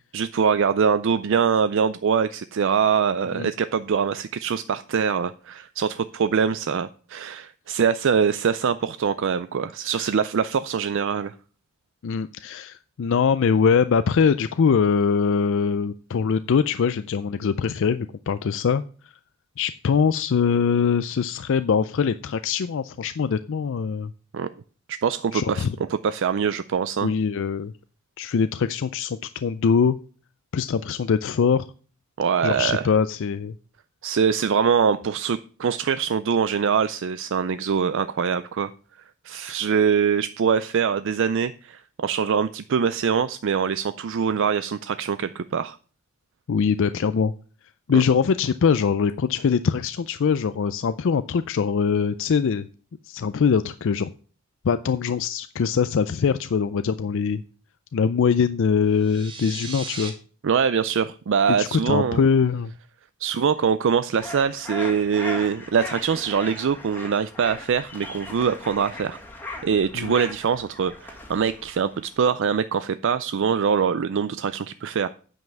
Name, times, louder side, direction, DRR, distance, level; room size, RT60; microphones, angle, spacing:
voice 1, 0.1-11.3 24.3-24.5 24.9-27.1 32.2-32.9 34.0-38.7 39.2-45.8 47.9-48.0 60.4-62.2 63.2-69.2 69.6-75.1, right 6 dB, 55° right, 13 dB, 0.4 m, -23 dB
voice 2, 12.0-18.8 19.6-24.1 25.3-25.8 27.0-27.7 28.2-30.0 30.5-31.6 32.4-33.5 39.5-39.6 46.5-47.3 47.9-52.7 53.0-54.1 54.6-57.4 57.9-60.1 61.5-62.7 69.9-70.1, left 6 dB, 60° left, 12 dB, 0.4 m, -22 dB
sound 1, 59.0-60.1, right 4 dB, 25° right, 1.5 m, -36 dB
sound 2, 64.2-72.2, left 2 dB, 10° left, 1.6 m, -38 dB
9.2 x 5.4 x 7.1 m, 0.41 s
head